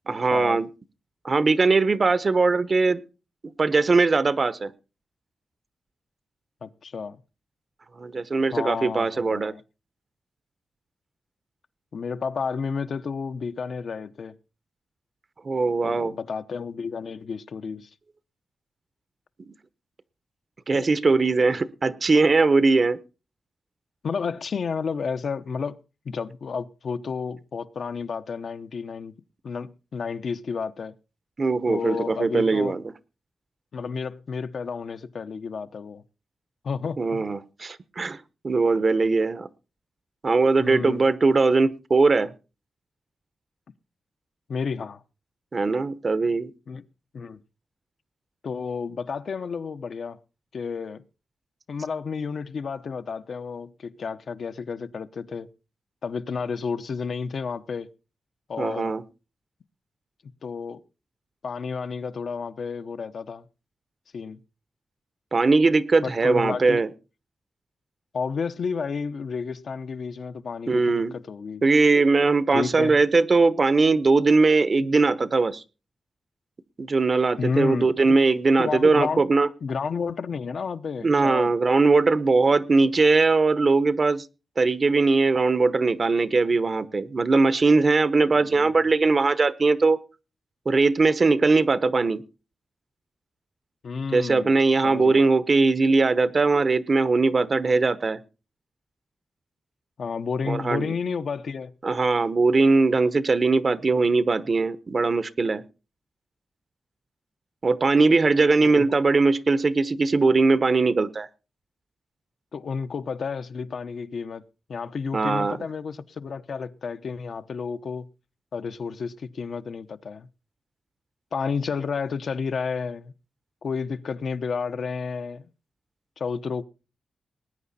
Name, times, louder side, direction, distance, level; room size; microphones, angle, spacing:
voice 1, 0.1-0.7 1.2-3.0 3.6-4.7 8.0-9.5 15.4-16.1 20.7-23.0 31.4-32.8 37.0-39.5 40.2-42.3 45.5-46.5 58.6-59.0 65.3-66.9 70.7-71.1 71.6-75.6 76.8-79.5 81.0-84.2 84.6-90.0 90.7-92.2 94.1-98.2 100.5-100.9 101.8-105.6 107.6-111.3 115.1-115.6, right 3 dB, 40° right, 0.9 m, -20 dB
voice 2, 6.6-7.2 8.5-9.6 11.9-14.4 15.8-17.9 20.7-20.9 24.0-25.8 26.0-29.1 29.4-30.9 31.7-32.8 33.7-36.0 36.6-37.3 40.6-41.1 44.5-45.0 46.7-46.8 47.1-47.4 48.4-50.2 50.5-51.0 51.7-55.5 56.0-57.9 58.5-58.9 60.4-60.8 61.4-63.5 64.1-64.4 66.0-66.8 68.1-71.6 72.5-72.9 77.4-78.2 78.6-79.3 79.6-81.5 88.3-88.7 93.8-94.5 94.8-95.3 100.0-101.7 108.6-108.9 112.5-114.4 114.7-118.1 118.5-120.3 121.3-123.1 123.6-125.4 126.2-126.6, left 5 dB, 65° left, 0.9 m, -31 dB
20.0 x 9.6 x 4.2 m
wide cardioid pair, 115°, 0 cm